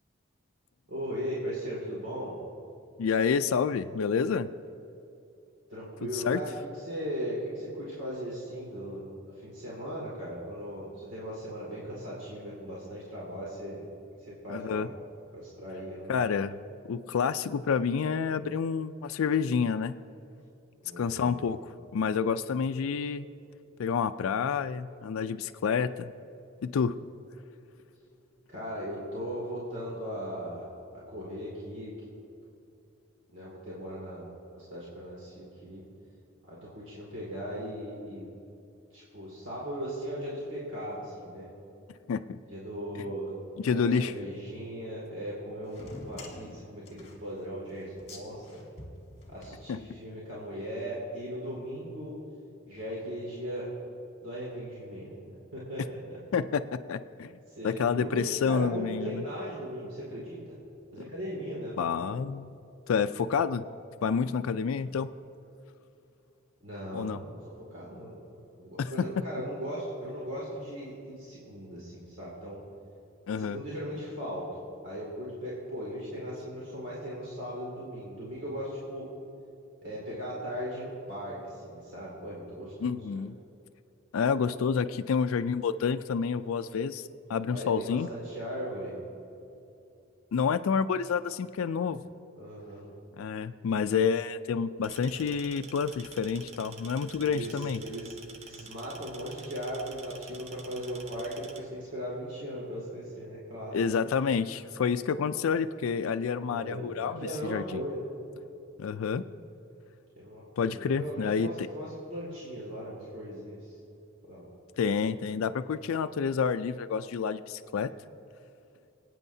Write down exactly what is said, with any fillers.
Oi, e aí, parceiro, tudo bom? E aí, salve, beleza? Tudo Tranquilo. Cara, o certo? que que você, que que você curte fazer assim do, no fim de semana, cara? Quando você teve uma semana bem cansativa e com bastante trabalho, você, o que que você faz aí Aham. pra, pra distrair ali? Cara, o clássico pra mim é abrir um- uma cervejinha, né? Descansar um Hum, pouco. Mas eu gosto também de pegar uma praia, andar de bicicleta. E tu? cara, eu tô voltando a, a correr aqui, que, né, eu tenho morando na, na cidade que eu nasci aqui. Aí eu tô curtindo pegar e, tipo, sábado assim é o dia dos pecados, assim, né? Dia do Dia do tomar uma lixo. cervejinha, é, comer um- uma pizza como aquele podrão de responsa, assistir filme com a mulher, e no domingo já é aquele dia do arrependimento. Daquela Você, domingo, depressão cara, eu no vou domingo, né? treinar de domingo, você acredita? Fazer academia mesmo. Ah, tu é focado? Tu vai muito na academia, então? Ou Não, não, não? não sou focado, não. Eu go- Por exemplo, cara, eu não gosto, eu não gosto de ir de segunda, assim, sabe? Então, segunda eu Aham. geralmente falto. Aí eu curto, pe- pô, em vez de treinar na segunda, eu sou mais treinar no sábado e no domingo. Domingo eu gosto, tipo, é, pegar a tarde e ir num parque, assim, sabe? Pô, é muito gostoso, cara. Uhum. É gostoso. Aqui tem um jardim botânico também, eu vou às vezes. Abre um Aí tem solzinho. bastante árvore. Não é tão arborizado assim porque é novo. Aham. É, mas é, tem bastante planta diferente e tal. Não é muito grande Eles, também. eles desmatam um monte de árvore nativa para fazer o parque e depois tem que esperar vinte anos para elas crescerem, né? Claro. Exatamente. Foi isso que aconteceu ali, porque ali era uma área Pô, rural que nesse jardim. amplo, hein? Aham. Que amplo. Pode crer. Geralmente tem Aí umas, tem, umas plantinhas lá, né? Umas florzinhas pra lá. tem, tem. Dá pra curtir a natureza ao ar livre. Eu gosto de ir lá de bicicleta.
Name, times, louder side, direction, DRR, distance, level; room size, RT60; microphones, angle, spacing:
voice 1, 0.9-2.4 5.7-13.8 14.2-14.9 15.3-16.2 20.8-21.4 28.5-30.7 30.9-31.9 33.3-35.8 36.5-38.2 38.9-41.5 42.4-43.3 43.6-48.6 49.3-52.2 52.7-53.7 54.2-56.2 57.5-60.4 60.9-61.8 64.8-65.0 66.6-67.4 67.7-68.2 68.6-72.6 73.3-74.5 74.8-79.1 79.8-83.0 87.5-89.0 92.4-92.9 97.2-98.1 98.5-103.8 106.5-108.0 108.3-108.5 110.2-113.8 114.3-114.5, equal, 65° right, -6 dB, 2.3 m, -38 dB
voice 2, 3.0-4.5 6.1-6.4 14.5-14.9 16.1-16.5 16.9-19.9 21.0-23.3 23.8-26.1 26.6-27.0 42.1-42.4 43.6-44.1 49.7-49.8 56.3-57.4 57.6-59.2 61.8-62.5 62.9-63.6 64.0-65.1 66.9-67.2 68.8-68.9 73.3-73.6 82.8-83.3 84.1-88.1 90.3-92.0 93.2-97.8 103.7-107.8 108.8-109.2 110.6-111.7 114.8-117.9, left 6 dB, 85° left, 10 dB, 0.4 m, -29 dB
sound 1, 45.7-50.2, left 1 dB, 35° left, 1.6 m, -48 dB
sound 2, 94.8-101.6, right 4 dB, 30° right, 0.7 m, -49 dB
26.5 x 9.1 x 2.7 m, 2.7 s
head